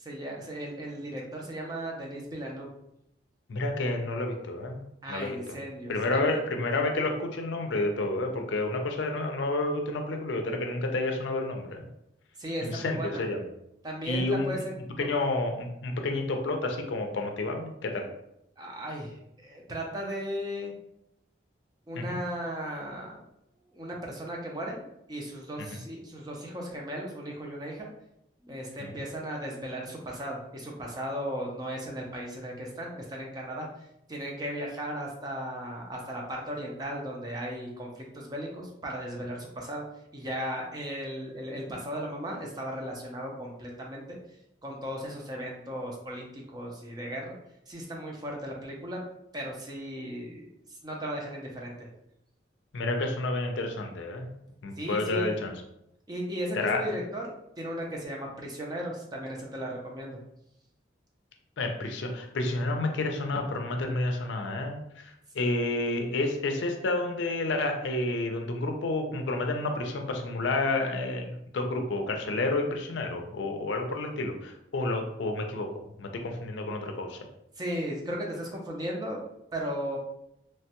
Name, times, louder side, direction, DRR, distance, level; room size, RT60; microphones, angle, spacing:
voice 1, 0.0-2.7 5.0-6.4 12.4-13.2 13.8-14.7 15.0-15.1 18.6-20.7 21.9-23.1 23.7-24.8 25.1-27.9 28.4-33.7 34.1-39.8 40.1-44.2 44.6-47.4 47.7-49.0 49.3-50.5 50.8-51.9 54.8-55.4 56.1-57.2 57.6-60.2 77.6-79.2 79.5-80.0, equal, 20° right, -1 dB, 0.5 m, -36 dB
voice 2, 3.5-4.8 5.1-5.6 5.9-11.9 12.6-13.4 14.1-14.5 15.0-18.1 21.9-22.2 25.6-25.8 28.8-29.0 52.7-54.3 54.6-55.5 56.5-56.8 61.6-77.2, left 2 dB, 75° left, 4 dB, 0.5 m, -30 dB
3.1 x 2.2 x 2.8 m, 0.80 s
head